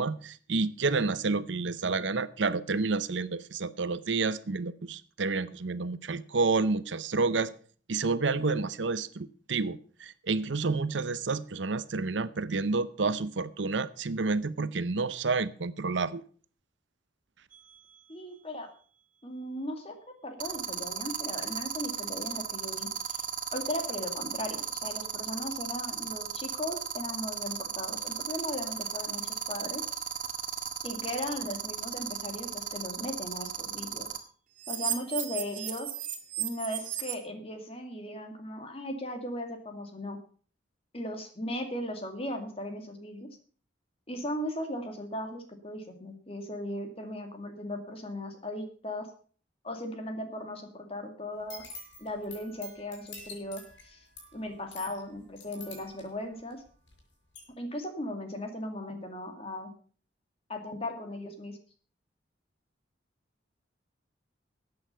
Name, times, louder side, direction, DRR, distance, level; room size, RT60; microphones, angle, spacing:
voice 1, 0.0-7.5 7.9-16.2, right 4 dB, 80° right, 15 dB, 0.7 m, -29 dB
sound 1, 17.5-17.8 20.4-34.2 34.6-37.1, right 9 dB, 45° right, 1.8 m, -34 dB
voice 2, 18.1-18.7 19.2-20.0 20.2-23.2 23.5-29.8 30.8-34.1 34.7-35.9 36.4-40.2 40.9-43.3 44.1-49.1 49.6-51.7 52.0-54.1 54.3-56.6 57.6-59.7 60.5-61.6, left 1 dB, 30° left, 5 dB, 2.3 m, -37 dB
sound 2, 51.3-57.0 57.3-57.4, left 3 dB, 80° left, 6.0 m, -47 dB
13.5 x 8.8 x 5.6 m, 0.42 s
head